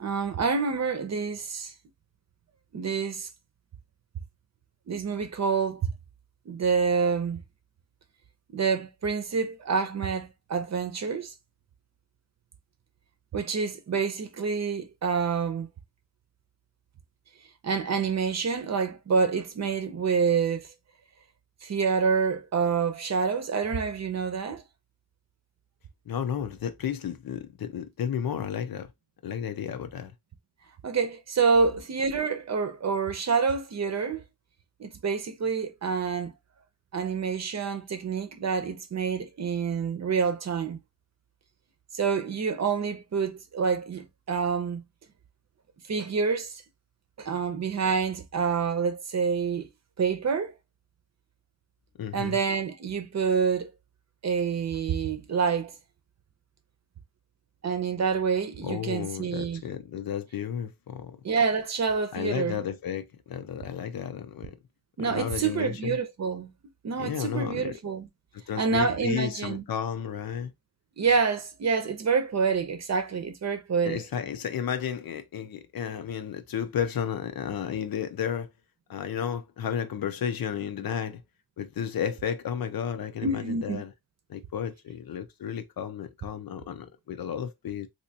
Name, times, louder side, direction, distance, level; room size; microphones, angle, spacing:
voice 1, 0.0-1.7 2.7-3.3 4.9-5.9 6.5-7.4 8.5-11.3 13.3-15.7 17.6-20.7 21.6-24.6 30.8-34.2 34.8-36.3 36.9-40.8 41.9-44.8 45.9-46.6 47.2-49.7 50.0-50.5 52.1-53.7 54.2-55.8 57.6-59.6 61.2-62.6 65.0-66.5 66.8-68.1 68.6-69.6 71.0-74.0 83.2-83.8, right 5 dB, 45° right, 0.7 m, -27 dB
voice 2, 26.1-28.9 29.2-30.1 52.0-52.4 58.6-61.2 62.1-64.5 65.0-65.9 67.0-67.8 68.3-70.5 73.8-78.5 78.9-81.2 81.6-83.9 84.3-87.9, left 8 dB, 75° left, 0.7 m, -33 dB
3.4 x 2.8 x 2.8 m
wide cardioid pair, 125°, 36 cm